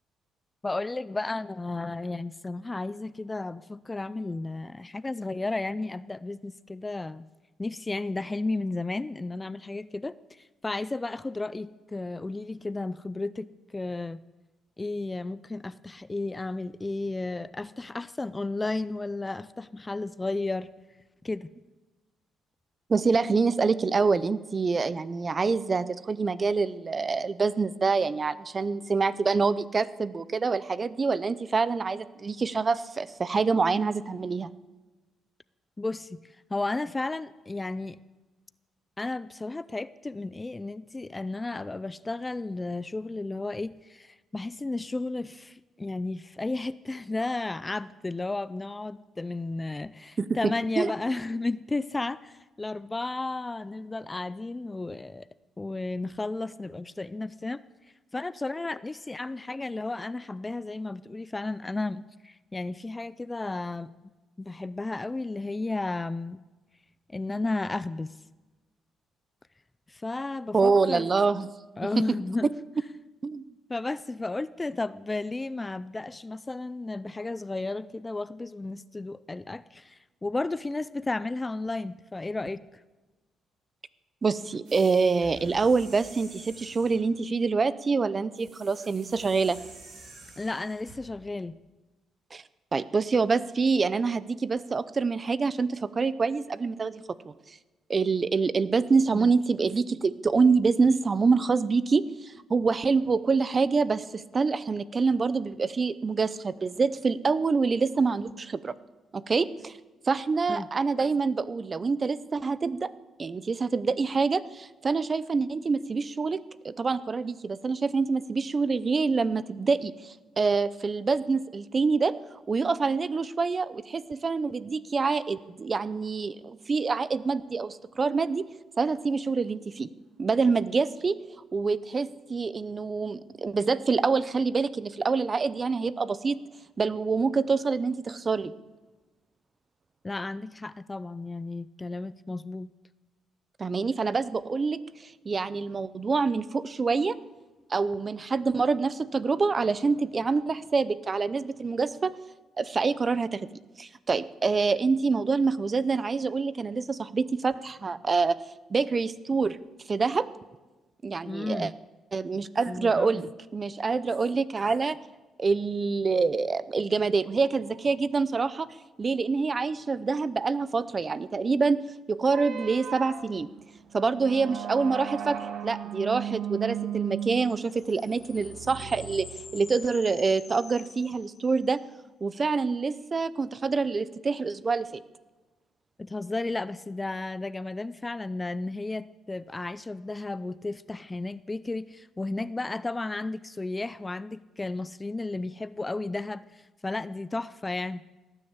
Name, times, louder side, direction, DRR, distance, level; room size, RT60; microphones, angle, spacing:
voice 1, 0.6-7.3 7.6-14.2 14.8-20.7 21.2-21.5 35.8-38.0 39.0-55.3 55.6-57.6 58.1-64.0 64.4-66.4 67.1-68.1 69.9-71.1 71.8-72.5 73.7-82.6 90.4-91.6 99.1-99.3 110.5-110.7 140.0-142.7 161.2-161.7 162.7-163.2 186.0-198.0, left 2 dB, 20° left, 17 dB, 0.4 m, -33 dB
voice 2, 22.9-34.5 50.2-50.9 70.5-71.5 72.0-72.1 73.2-73.4 84.2-89.6 92.3-92.4 92.7-97.3 97.9-108.7 109.1-109.7 110.1-112.9 113.2-128.5 128.8-129.9 130.2-131.2 131.5-136.4 136.8-138.5 143.6-147.2 147.7-152.2 152.6-153.5 153.8-158.4 158.7-159.6 159.9-160.3 161.0-161.7 162.1-165.0 165.4-168.7 169.0-171.8 172.1-173.5 173.9-179.3 179.5-181.8 182.2-185.0, right 4 dB, 35° right, 17 dB, 0.6 m, -26 dB
sound 1, 84.7-87.1 88.3-91.0, right 3 dB, 80° right, 6.5 m, -49 dB
sound 2, 172.3-180.1, right 10 dB, 65° right, 1.5 m, -36 dB
sound 3, 177.2-181.8, left 6 dB, 45° left, 1.5 m, -48 dB
17.5 x 10.0 x 8.1 m, 1.2 s
cardioid pair, 90°, 0 cm